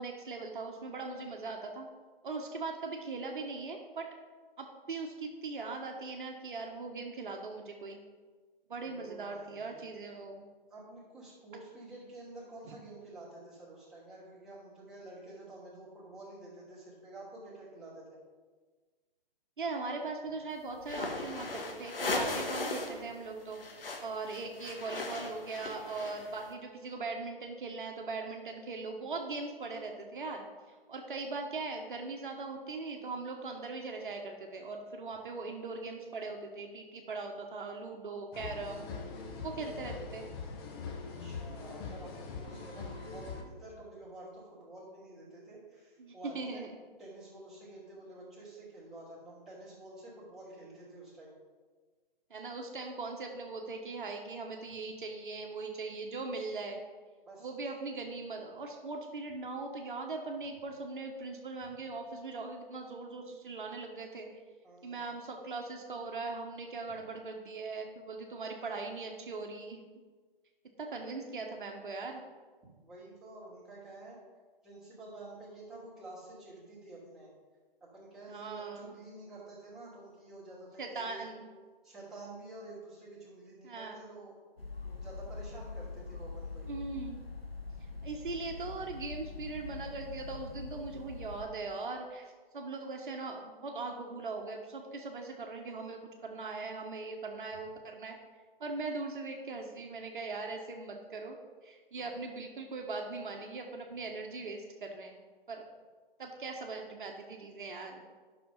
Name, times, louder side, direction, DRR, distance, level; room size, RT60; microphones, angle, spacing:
voice 1, 0.0-1.9 2.2-4.1 4.6-8.0 8.7-10.5 12.7-12.8 19.6-23.6 24.0-38.9 39.4-40.3 46.0-46.8 52.3-56.8 57.4-64.3 64.8-69.8 70.8-72.2 78.3-78.9 80.8-81.4 83.6-84.0 86.7-87.3 88.0-98.2 98.6-101.4 101.6-105.2 105.5-105.6 106.2-108.1, right 3 dB, 60° right, 2 dB, 1.1 m, -40 dB
voice 2, 8.8-9.8 10.7-18.2 41.2-46.6 47.0-51.3 57.3-57.5 64.6-65.2 72.8-74.2 74.6-77.3 77.8-81.3 81.8-84.4 84.8-86.7, right 2 dB, ahead, -9 dB, 2.7 m, -49 dB
sound 1, 20.8-23.0 23.3-26.4, left 2 dB, 70° left, 1.3 m, -37 dB
sound 2, 38.3-43.4, left 4 dB, 25° left, 0.8 m, -42 dB
sound 3, 84.6-91.4, left 3 dB, 90° left, 1.4 m, -43 dB
10.0 x 6.2 x 3.9 m, 1.4 s
figure-of-eight pair, 130°, 29 cm